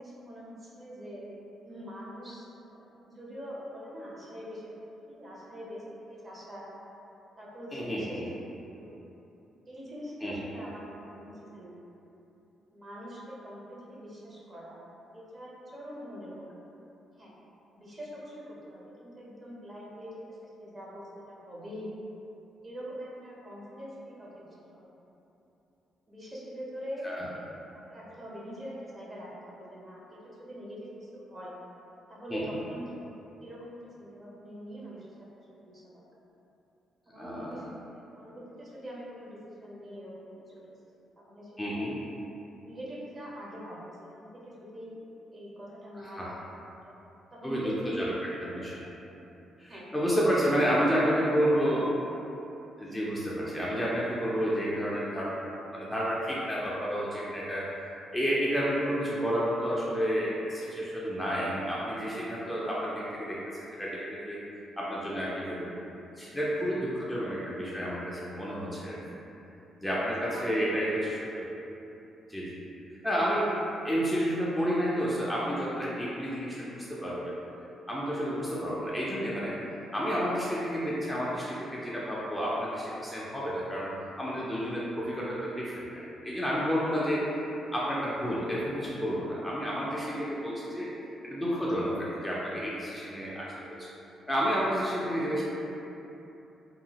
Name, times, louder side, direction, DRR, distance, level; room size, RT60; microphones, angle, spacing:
voice 1, 0.0-1.3 1.6-2.9 3.2-4.7 5.1-5.8 6.1-6.7 7.4-8.2 8.7-9.0 9.7-11.8 12.7-14.8 15.1-16.7 17.2-17.3 17.7-21.9 22.6-25.0 26.1-27.1 27.7-31.5 32.1-35.1 35.3-36.0 37.1-40.7 41.0-41.8 42.6-44.9 45.3-46.3 46.6-47.0 47.3-48.1 48.3-48.9 49.6-49.9 50.6-51.8 52.8-53.0 66.5-66.9 70.3-70.5 70.7-71.1 73.7-73.8 84.5-84.9, equal, 30° right, -6 dB, 0.7 m, -43 dB
voice 2, 7.7-8.3 10.2-10.3 27.0-27.3 32.3-32.4 37.2-37.7 41.6-42.0 46.2-46.3 47.4-48.1 48.4-48.7 49.6-52.0 52.8-55.3 55.7-57.7 58.1-64.4 64.8-65.8 66.2-69.0 69.8-71.5 72.3-72.6 73.0-73.6 73.8-77.4 77.9-79.6 79.9-83.9 84.2-87.2 87.7-90.9 91.2-93.9 94.3-95.4, equal, 10° left, -7 dB, 0.4 m, -30 dB
2.7 x 2.3 x 2.8 m, 2.9 s
cardioid pair, 90°, 0 cm